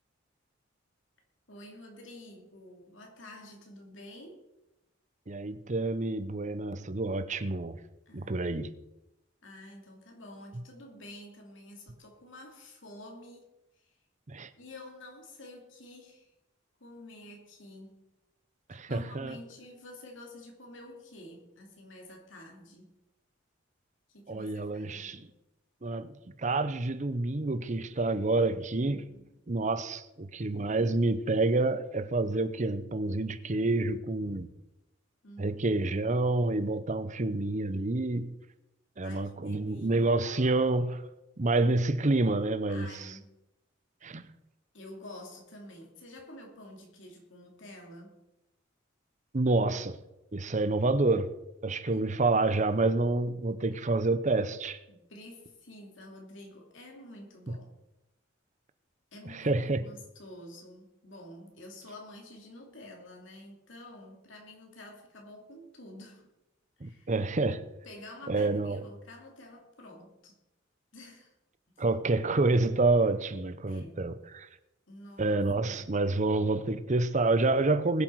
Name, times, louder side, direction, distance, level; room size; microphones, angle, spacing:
voice 1, 1.5-4.4 8.1-8.4 9.4-13.5 13.8-13.9 14.6-16.3 16.8-18.0 18.7-23.0 24.1-25.2 35.2-35.8 39.0-40.1 42.7-43.3 44.7-48.2 51.9-52.0 53.6-53.9 54.9-57.7 59.1-66.3 66.8-67.1 67.8-70.4 70.9-71.3 71.7-71.8 73.6-74.1 74.9-75.9, left 1 dB, 70° left, 2.8 m, -49 dB
voice 2, 5.3-7.8 8.1-8.7 14.3-14.5 18.7-19.3 24.3-25.3 25.8-26.1 26.4-34.5 35.4-38.3 39.0-41.0 41.4-42.9 44.0-44.2 49.3-50.0 50.3-51.3 51.6-54.8 59.3-59.8 66.8-67.6 68.3-68.8 71.8-74.5 75.2-78.0, right 2 dB, 40° right, 0.8 m, -28 dB
21.0 x 7.8 x 4.7 m
head